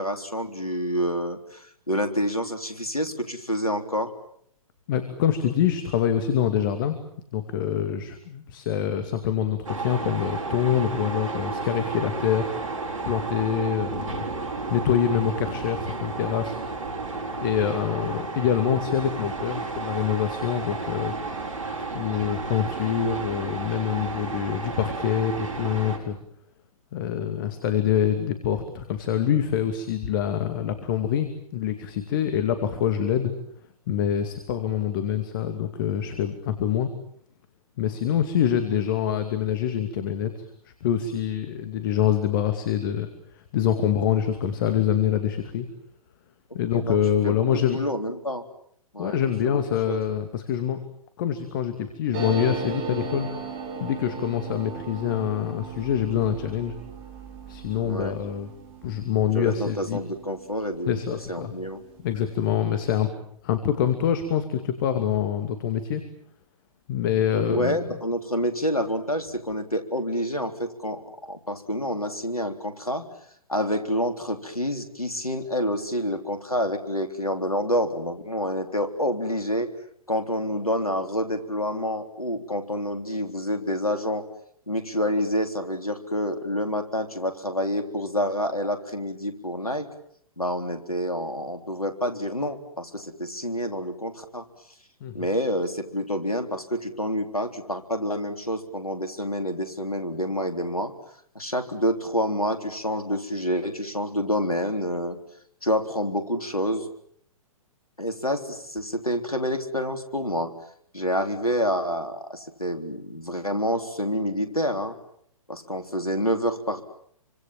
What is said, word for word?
Génération du, euh, de l'intelligence artificielle, ce que tu faisais encore? Bah, comme je t'ai dit, je travaille aussi dans des jardins. Donc, euh, je- c'est euh, simplement de l'entretien comme euh, tondre ou alors euh, scarifier la terre, planter, euh, nettoyer même au Karcher, certaines terrasses. Et euh, également aussi avec mon père, je fais de la rénovation, donc euh, une peinture, euh, même au niveau du, du parquet, des plantes, euh, installer des, des portes, des trucs comme ça. Lui, il fait aussi de la, la plomberie, de l'électricité, et là, parfois, je l'aide, mais c'est pas vraiment mon domaine, ça, donc euh, je fais un peu moins. Mais sinon aussi, j'aide les gens à déménager, j'ai une camionnette. Je peux aussi aider les gens à se débarrasser de, des encombrants, des choses comme ça, les amener à la déchetterie. Et donc, Donc, tu euh, fais voilà, moi beaucoup de j'aime boulot en même temps. ouais, Ouais, j'aime tu fais bien ça, beaucoup de boulot. parce que je m'en- comme je dis, quand j'étais petit, je m'ennuyais assez vite à l'école. Dès que je commence à maîtriser un, un sujet, j'ai besoin d'un challenge. Sinon, bah, Ouais. euh, je Tu m'ennuie restes dans assez ta zone vite. de confort et du C'est coup, ça, c'est c'est ça. ennuyant. Exactement. Mais c'est un, un peu comme toi, je pense, quelque part dans, dans ton métier. Mais euh, Ouais, dans notre métier, l'avantage, c'est qu'on était obligé, en fait, quand, parce que nous, on a signé un contrat avec l'entreprise qui signe, elle aussi, le contrat avec les clients de l'ordre. Donc, nous, on était obligé, quand on nous donne un redéploiement ou quand on nous dit, vous êtes des agents mutualisés, ça veut dire que le matin, tu vas travailler pour Zara et l'après-midi pour Nike, bah, on était, on, on pouvait pas dire non parce que c'était signé dans le contrat. mhm. Mais euh, c'est plutôt bien parce que tu t'ennuies pas, tu parles pas de la même chose pendant des semaines et des semaines ou des mois et des mois. À chaque deux, trois mois, tu changes de sujet, tu changes de domaine, euh, tu apprends beaucoup de choses. Et ça, c'est- c'était une très belle expérience pour moi. J'ai arrivé à, à- c'était vraiment semi-militaire, hein, parce qu'on faisait neuf heures par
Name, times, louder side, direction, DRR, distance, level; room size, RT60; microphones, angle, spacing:
voice 1, 0.0-4.1 46.7-47.0 47.2-48.4 48.9-49.2 49.4-49.6 49.9-50.0 57.8-58.1 59.3-61.0 61.3-61.8 67.5-73.1 73.5-79.7 80.1-84.2 84.7-89.9 90.4-94.4 95.1-100.9 101.4-105.2 105.6-106.9 108.0-110.5 110.9-114.9 115.5-116.8, equal, 85° left, 7 dB, 3.8 m, -28 dB
voice 2, 4.9-7.0 7.3-12.5 13.0-14.3 14.7-16.6 17.4-26.2 26.9-33.3 33.9-36.9 37.8-40.5 40.8-43.1 43.3-45.7 46.5-47.8 49.0-50.8 51.2-53.3 53.8-56.7 57.5-58.5 58.8-60.0 60.9-61.5 62.0-63.1 63.4-66.0 66.9-67.8 95.0-95.1, left 9 dB, 35° left, 9 dB, 2.5 m, -25 dB
sound 1, 9.6-26.0, right 3 dB, 60° right, 7.7 m, -32 dB
sound 2, 52.1-61.3 61.6-61.7 61.9-62.5, right 4 dB, 30° right, 4.2 m, -37 dB
28.0 x 25.5 x 7.5 m, 0.66 s
figure-of-eight pair, 120°, 18 cm